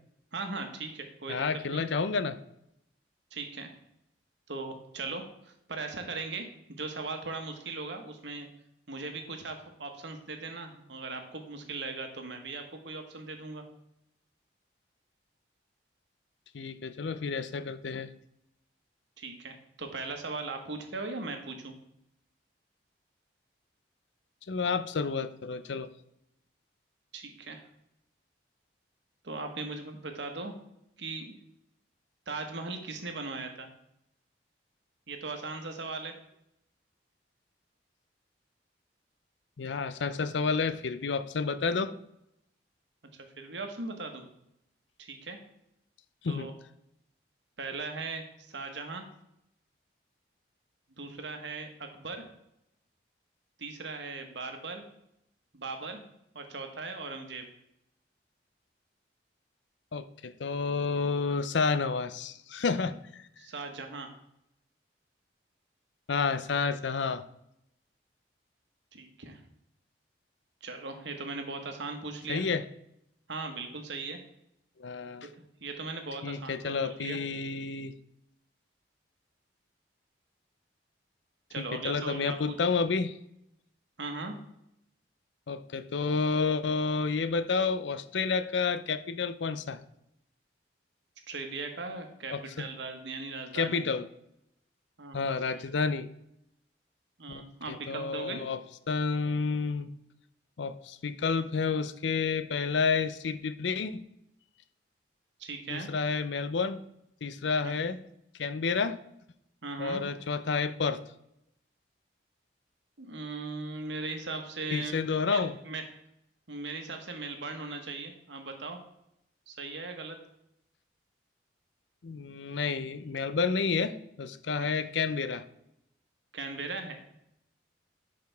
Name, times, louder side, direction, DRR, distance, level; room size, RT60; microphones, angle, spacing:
voice 1, 0.3-1.8 3.3-3.7 4.5-8.5 8.9-13.6 19.2-21.7 27.1-27.6 29.2-30.5 31.0-31.3 32.3-33.7 35.1-36.1 43.4-44.2 45.0-45.4 46.2-46.5 47.6-49.0 51.0-52.2 53.6-54.8 55.5-56.0 56.3-57.5 63.4-64.1 68.9-69.4 70.6-72.4 73.3-74.2 75.2-75.3 75.6-77.2 81.5-82.6 84.0-84.4 91.3-93.9 95.0-95.4 97.2-98.4 105.4-105.9 107.6-107.7 109.6-110.0 113.0-115.0 115.3-115.8 116.5-118.8 119.5-120.2 124.6-124.7 126.3-127.0, right 3 dB, 80° right, 5 dB, 1.3 m, -39 dB
voice 2, 1.3-2.4 16.5-18.1 24.5-25.9 39.6-41.9 46.2-46.5 59.9-63.2 66.1-67.2 72.3-72.6 74.8-75.3 76.2-77.9 81.6-83.1 85.5-89.8 92.3-92.7 93.5-94.1 95.1-96.1 97.3-98.6 98.9-99.9 100.6-104.0 105.7-106.8 107.2-108.0 108.4-109.0 109.8-111.0 114.7-115.5 122.0-125.4, left 5 dB, 80° left, 13 dB, 0.5 m, -30 dB
10.5 x 5.1 x 3.5 m, 0.79 s
head